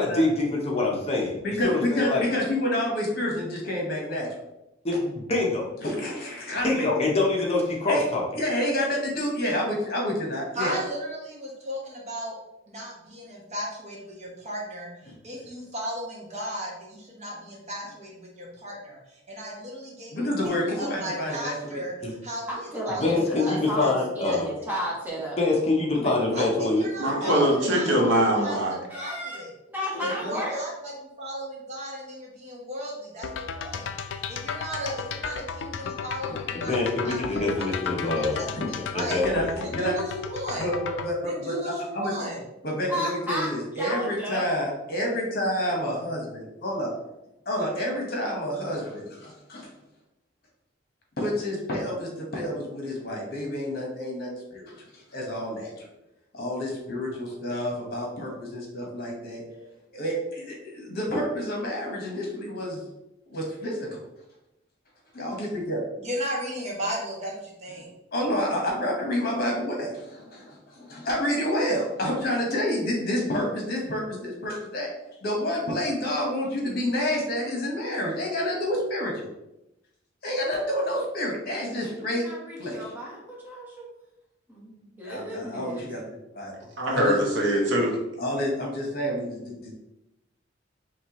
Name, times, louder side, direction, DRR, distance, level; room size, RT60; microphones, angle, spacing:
voice 1, 0.0-2.2 4.8-5.7 6.6-8.2 22.0-22.1 22.9-24.5 25.4-26.9 36.5-38.4 38.9-39.4, left 2 dB, 35° left, -1 dB, 0.7 m, -25 dB
voice 2, 1.4-4.3 5.8-6.8 7.9-8.1 8.4-10.8 15.1-15.2 20.1-21.5 25.9-26.3 27.2-27.3 27.6-27.7 29.9-30.4 38.5-38.7 39.2-39.9 40.6-42.1 42.6-46.9 47.5-49.7 51.2-55.9 56.3-59.6 59.9-62.8 63.3-64.0 65.1-65.8 68.1-74.9 75.2-79.3 80.2-82.2 82.6-82.7 85.1-86.0 86.3-87.2 88.2-89.7, equal, 55° left, 0 dB, 1.2 m, -29 dB
voice 3, 10.5-12.3 12.7-22.5 22.8-23.9 24.2-24.4 26.3-27.9 28.2-29.5 30.0-30.9 31.2-33.3 33.5-33.9 34.3-36.8 37.0-37.8 38.0-39.2 39.6-40.7 41.2-42.4 66.0-67.9, right 1 dB, 35° right, -2 dB, 1.1 m, -35 dB
voice 4, 22.5-25.4 28.9-29.4 29.7-30.6 42.9-44.4 81.9-83.9 85.0-85.8, equal, 10° right, -5 dB, 1.3 m, -33 dB
voice 5, 27.0-28.7 86.8-88.0, equal, 80° right, -1 dB, 1.1 m, -22 dB
sound 1, 33.2-41.1, left 6 dB, 70° left, 0.3 m, -34 dB
4.5 x 3.1 x 3.0 m, 0.90 s
head